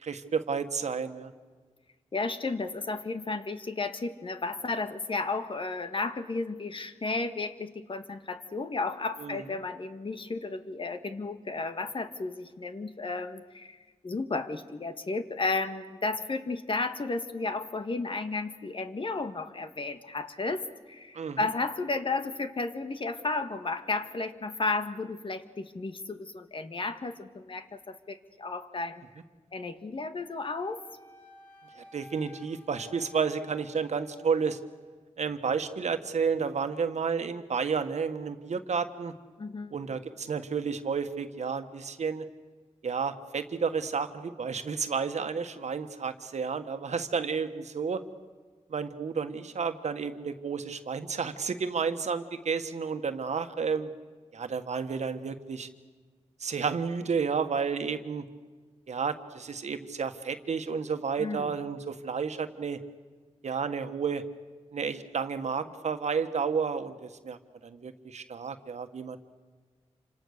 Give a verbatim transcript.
griffbereit sein, ja. Ja, stimmt, das ist auf jeden Fall 'n wichtiger Tipp, ne? Wasser, das ist ja auch, äh, nachgewiesen, wie schnell wirklich die Konzentration ja auch abfällt, wenn Mhm. man eben nicht hydri äh, genug, äh, Wasser zu sich nimmt. Ähm, super wichtiger Tipp. Ähm, das führt mich dazu, dass du ja auch vorhin eingangs die Ernährung noch erwähnt hattest. Was Mhm. hast du denn da so für persönliche Erfahrungen gemacht? Gab's vielleicht mal Phasen, wo du vielleicht dich nicht so gesund ernährt hast und gemerkt hast, das wirkt sich auch auf dein Mhm. Energielevel so aus? Ja, definitiv. Beispielsweise kann ich da 'n ganz tolles, ähm, Beispiel erzählen. Da waren wir mal in Bayern, ne, in 'nem Biergarten Mhm. und da gibt's natürlich häufig, ja, 'n bisschen, ja, fettigere Sachen wie beispielsweise eine Schweinshaxe, ja. Und da war's dann eben so, mein Bruder und ich haben dann eben 'ne große Schweinshaxe gemeinsam gegessen und danach, ähm, ja, da waren wir dann wirklich sehr müde, ja, weil eben ja, das ist eben sehr fettig und so weiter Mhm. und so Fleisch hat 'ne ja, 'ne hohe 'ne echt lange Marktverweildauer und das merkt man dann wirklich stark, ja, wie man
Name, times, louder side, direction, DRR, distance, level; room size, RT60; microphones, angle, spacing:
voice 1, 0.0-1.3 9.2-9.4 21.1-21.4 31.9-34.6 35.2-39.1 39.7-42.2 42.8-48.0 48.7-53.9 54.3-55.7 56.4-58.2 58.9-62.8 63.4-64.2 64.7-69.2, right 5 dB, 70° right, 8 dB, 1.6 m, -31 dB
voice 2, 2.1-13.8 14.0-29.0 29.5-30.8 39.4-39.7 61.2-61.6, left 3 dB, 45° left, 9 dB, 1.7 m, -33 dB
Wind instrument woodwind instrument, 30.5-34.8, left 2 dB, 15° left, 3.7 m, -53 dB
28.5 x 26.0 x 6.7 m, 1.4 s
wide cardioid pair, 85°, 12 cm